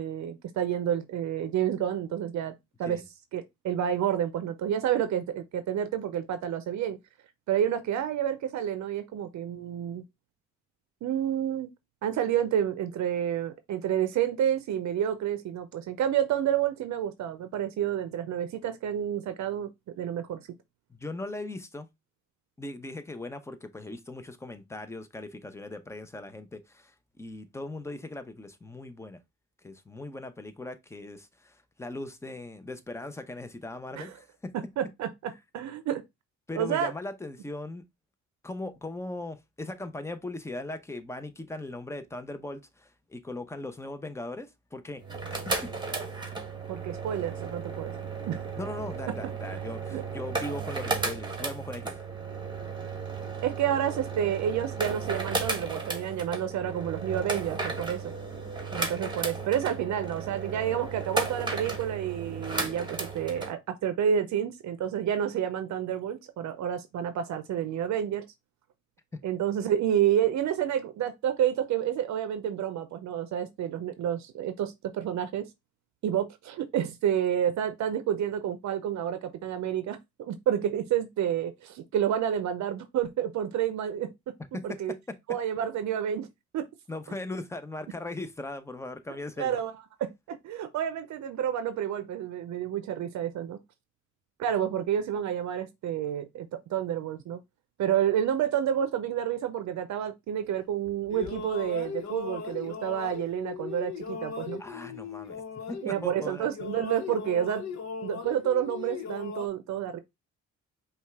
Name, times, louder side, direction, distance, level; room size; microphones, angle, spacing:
voice 1, 0.0-2.5 2.8-3.0 3.3-7.0 7.5-10.0 11.0-11.7 12.0-19.7 20.0-20.4 34.0-34.1 34.5-36.0 36.5-36.9 46.7-47.9 48.3-48.5 49.1-49.6 49.9-50.0 53.4-58.0 58.8-68.3 69.2-75.5 76.0-84.3 84.6-84.9 85.3-86.3 86.5-86.7 89.4-89.7 90.0-93.6 94.4-97.4 97.8-104.6 105.8-107.6 108.0-110.0, right 9 dB, 70° right, 0.6 m, -29 dB
voice 2, 20.9-21.9 22.6-29.2 29.6-34.5 36.5-37.8 38.4-45.0 45.3-45.7 48.6-52.0 69.1-69.2 84.5-85.4 86.9-89.6 104.6-106.5, left 2 dB, 10° left, 0.7 m, -39 dB
sound 1, 45.0-63.5, right 4 dB, 15° right, 1.2 m, -34 dB
sound 2, 100.8-106.2 106.5-109.5, left 6 dB, 65° left, 1.1 m, -38 dB
5.2 x 2.4 x 3.5 m
cardioid pair, 90°, 30 cm